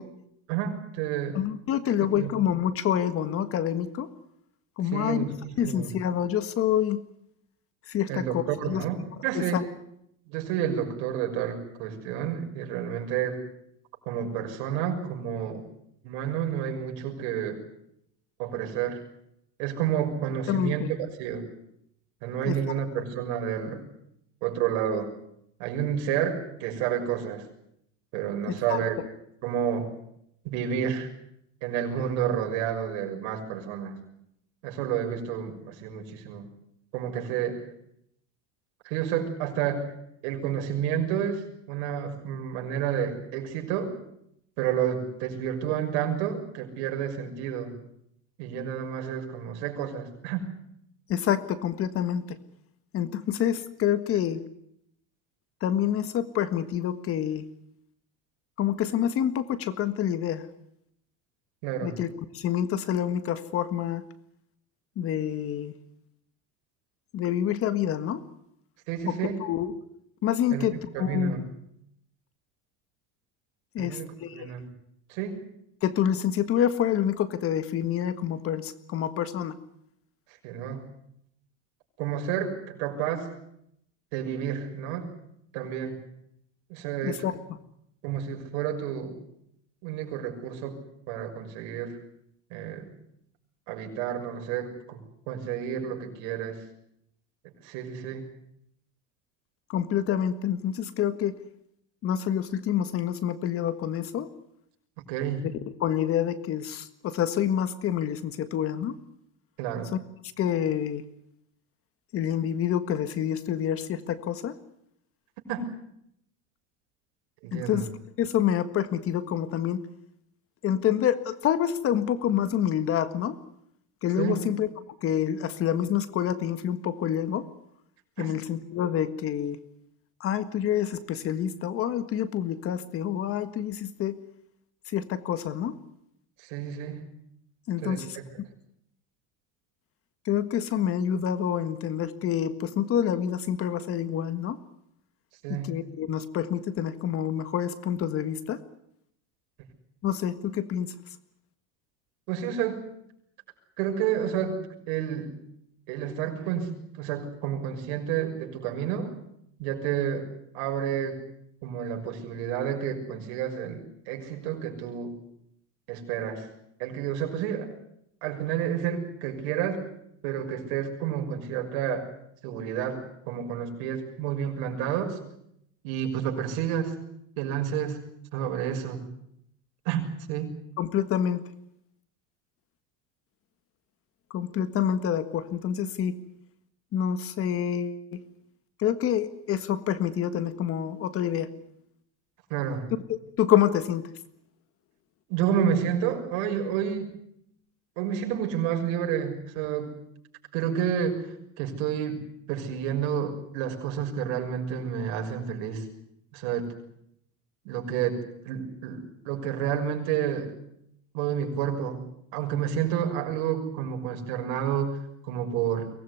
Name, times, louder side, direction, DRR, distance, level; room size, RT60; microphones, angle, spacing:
voice 1, 0.5-1.4 2.2-2.4 4.9-6.0 8.1-9.6 10.3-13.4 14.0-15.6 16.0-17.6 18.4-19.0 19.6-21.5 22.2-23.8 24.4-25.1 25.6-27.4 28.1-29.0 29.4-29.9 30.4-31.1 31.6-34.0 34.6-36.5 36.9-37.6 38.8-39.9 40.2-44.0 44.6-47.7 48.4-50.4 61.6-62.0 68.9-69.4 70.5-70.7 70.9-71.4 73.8-74.6 75.1-75.4 80.4-80.9 82.0-83.3 84.1-85.1 85.5-86.0 86.7-87.2 88.0-89.2 89.8-90.8 91.1-92.0 92.5-92.9 93.7-96.6 97.6-98.2 105.1-105.5 109.6-109.9 115.5-115.6 117.4-117.8 124.2-124.4 128.2-128.3 136.4-137.0 137.8-138.2 145.4-145.7 152.3-152.9 153.8-155.3 155.9-159.1 159.6-160.3 160.5-161.2 161.6-165.1 165.9-166.5 166.8-167.7 168.2-169.8 170.2-172.1 172.4-175.2 175.8-177.0 177.4-178.0 178.3-179.0 179.8-180.6 192.5-192.9 195.3-197.1 198.0-200.0 200.5-201.3 201.6-205.8 206.3-206.7 207.6-208.2 208.5-210.5 211.1-212.0 212.3-215.0 215.2-215.9, right 9 dB, 70° right, 3 dB, 6.3 m, -30 dB
voice 2, 1.3-4.1 4.8-5.2 5.6-7.0 7.9-8.8 9.3-9.6 20.5-20.9 22.4-22.5 28.7-28.8 51.1-52.4 52.9-54.4 55.6-57.5 58.6-60.4 61.8-64.0 65.0-65.7 67.1-68.2 69.1-69.8 70.2-71.5 73.7-74.5 75.8-79.6 87.0-87.4 99.7-101.4 102.0-104.3 105.8-109.0 109.9-110.0 110.4-111.0 112.1-114.6 117.5-117.9 118.2-119.8 120.6-123.4 124.0-124.7 125.0-127.5 128.2-129.6 130.2-134.2 134.9-135.7 137.7-138.2 140.2-144.6 145.5-148.6 150.0-150.9 180.8-181.4 184.3-186.2 186.9-188.2 188.8-191.5 193.1-194.1, left 10 dB, 40° left, 12 dB, 1.7 m, -27 dB
23.5 x 19.5 x 9.6 m, 0.74 s
cardioid pair, 145°, 36 cm